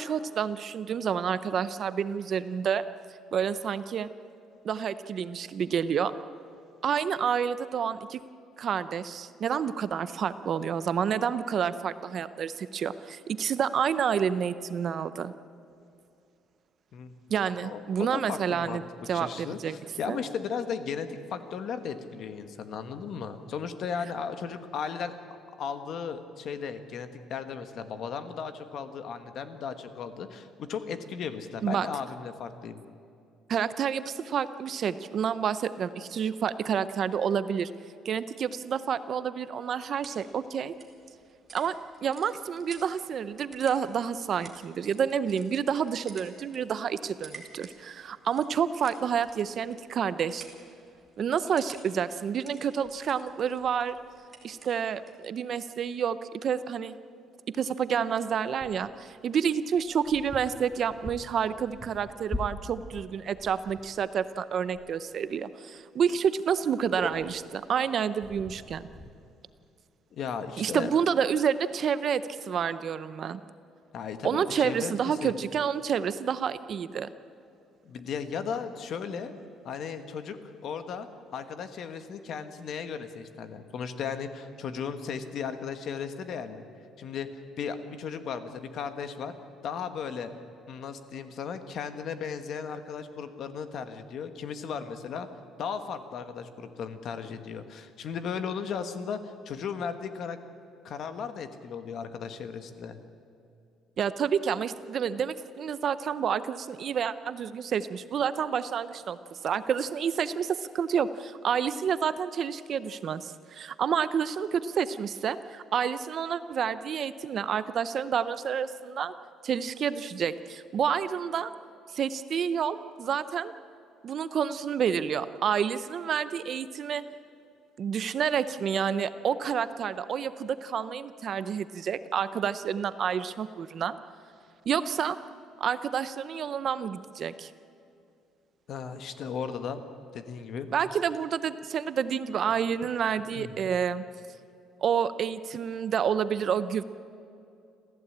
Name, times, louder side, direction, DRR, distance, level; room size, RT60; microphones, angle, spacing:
voice 1, 0.0-2.9 3.3-4.1 4.6-6.1 6.8-8.2 8.6-15.3 17.3-19.8 20.1-20.2 31.6-31.9 33.5-37.7 38.0-40.7 41.5-50.5 51.2-54.0 54.4-57.0 57.5-68.9 70.6-73.4 74.2-77.1 104.0-119.1 119.4-121.5 121.9-123.5 124.0-127.0 127.8-134.0 134.7-135.2 135.6-137.5 140.7-144.0 144.8-146.8, right 7 dB, 35° right, 13 dB, 0.6 m, -29 dB
voice 2, 17.6-18.8 19.1-25.1 25.6-32.8 70.1-70.9 73.9-75.3 77.8-79.3 79.6-81.1 81.3-86.6 87.0-89.3 89.6-90.3 90.7-95.3 95.6-99.2 99.4-100.4 100.8-103.0 138.7-139.8 140.1-140.7 142.5-142.6 143.3-143.5, left 6 dB, 45° left, 9 dB, 1.4 m, -36 dB
sound 1, 39.5-55.3, right 3 dB, 15° right, 2.6 m, -53 dB
sound 2, 58.6-59.0 59.8-64.3 64.7-64.9 65.2-65.3 65.8-65.9 66.1-66.2 66.5-67.6 68.2-69.1, left 1 dB, 10° left, 1.2 m, -41 dB
26.5 x 15.0 x 8.7 m, 2.6 s
cardioid pair, 175°, 0 cm